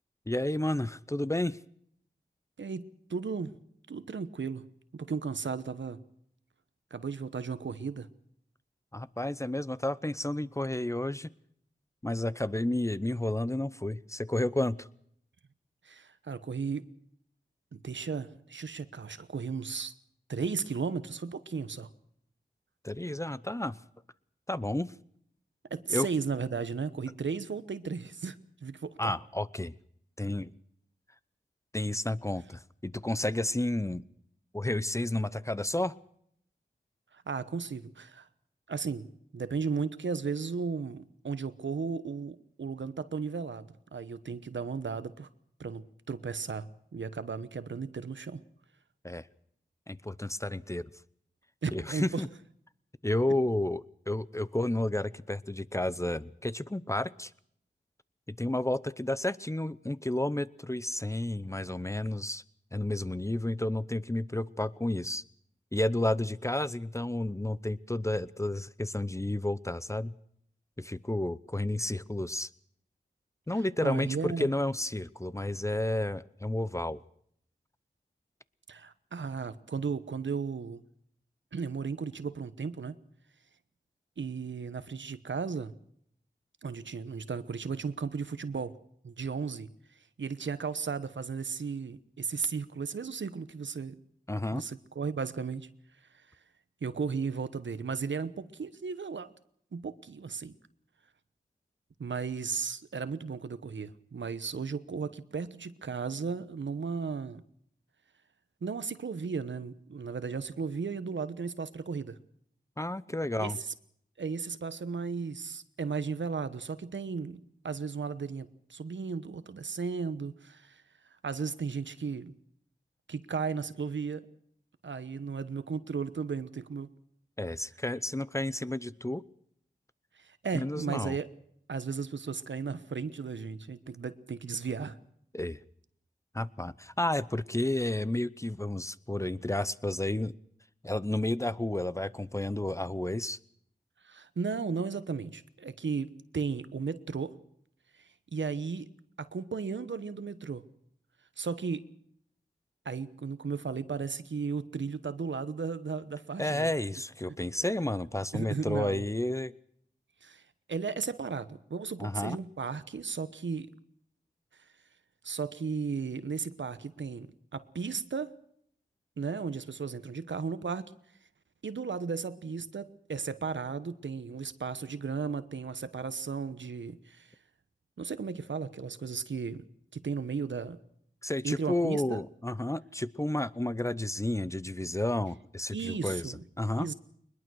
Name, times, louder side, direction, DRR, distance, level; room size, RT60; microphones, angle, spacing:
voice 1, 0.3-1.6 8.9-11.3 12.0-14.9 22.8-23.8 24.5-24.9 25.9-26.1 29.0-29.7 30.2-30.5 31.7-34.0 34.5-35.9 49.0-49.3 49.9-50.8 51.7-52.3 53.0-57.3 58.3-62.4 62.7-65.2 65.7-70.1 70.8-72.5 73.5-77.0 94.3-94.6 112.8-113.6 127.4-129.2 130.5-131.2 135.3-135.6 136.3-140.3 140.8-143.4 156.4-159.5 162.0-162.4 181.2-186.9, left 1 dB, 15° left, 17 dB, 0.8 m, -31 dB
voice 2, 2.6-3.6 3.9-4.6 4.9-6.0 6.9-8.1 15.8-16.8 17.7-19.9 20.3-21.9 25.7-28.4 28.6-29.2 37.1-38.3 38.7-39.1 39.3-45.3 45.6-48.4 51.6-52.3 73.8-74.5 78.7-80.8 81.5-83.0 84.2-85.7 86.6-88.7 89.0-89.7 90.2-94.0 94.5-95.7 96.8-99.3 99.7-100.5 102.0-107.4 108.6-112.2 113.4-113.5 114.2-120.8 121.2-122.3 123.1-124.2 124.8-126.9 130.2-131.3 131.7-135.0 144.0-147.3 148.3-148.9 149.2-150.6 151.4-151.8 152.8-156.7 158.3-159.1 160.2-160.4 160.7-163.7 165.2-168.3 169.2-170.9 171.6-177.3 178.0-179.6 179.9-180.8 181.4-182.2 185.7-186.4 186.8-186.9, right 5 dB, 80° right, 13 dB, 1.1 m, -35 dB
21.5 x 21.0 x 6.3 m, 0.69 s
cardioid pair, 50°, 19 cm